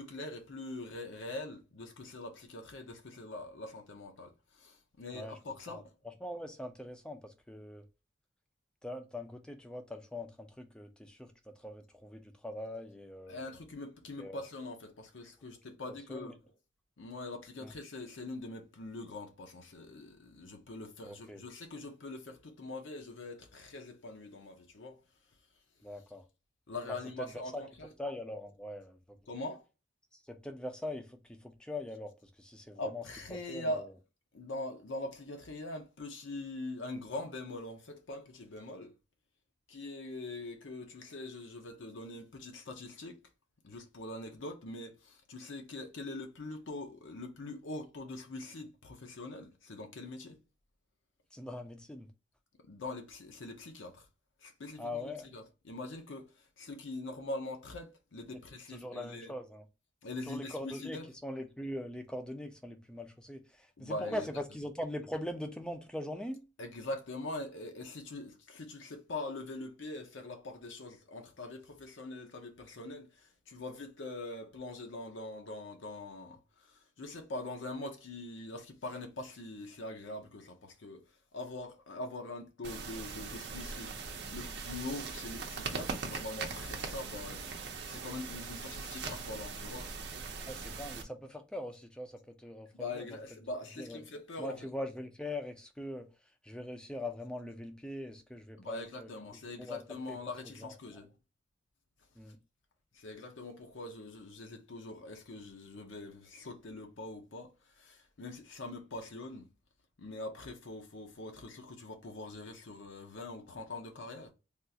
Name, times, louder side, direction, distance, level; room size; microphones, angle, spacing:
voice 1, 0.0-5.8 13.3-16.4 17.0-25.0 26.7-27.9 29.3-29.6 32.8-33.9 34.3-38.9 39.7-43.2 43.6-50.4 52.7-54.1 54.4-59.4 60.0-61.1 63.8-64.2 66.6-87.5 87.8-89.9 92.7-94.7 98.6-101.1 102.9-109.5 110.0-114.3, left 2 dB, 75° left, 0.6 m, -43 dB
voice 2, 5.7-7.9 8.8-13.4 14.2-14.4 16.1-16.4 17.6-17.7 21.1-21.4 25.8-26.2 26.9-27.7 28.0-29.2 30.1-33.0 33.3-33.9 51.3-52.1 54.8-55.3 58.7-59.7 60.3-66.5 90.4-93.2 93.8-94.0 94.4-96.1 96.4-99.1 99.6-100.2 100.6-101.0 102.2-102.4, left 1 dB, 5° left, 0.4 m, -42 dB
sound 1, 82.6-91.0, right 4 dB, 55° right, 0.6 m, -41 dB
3.5 x 2.4 x 2.7 m
head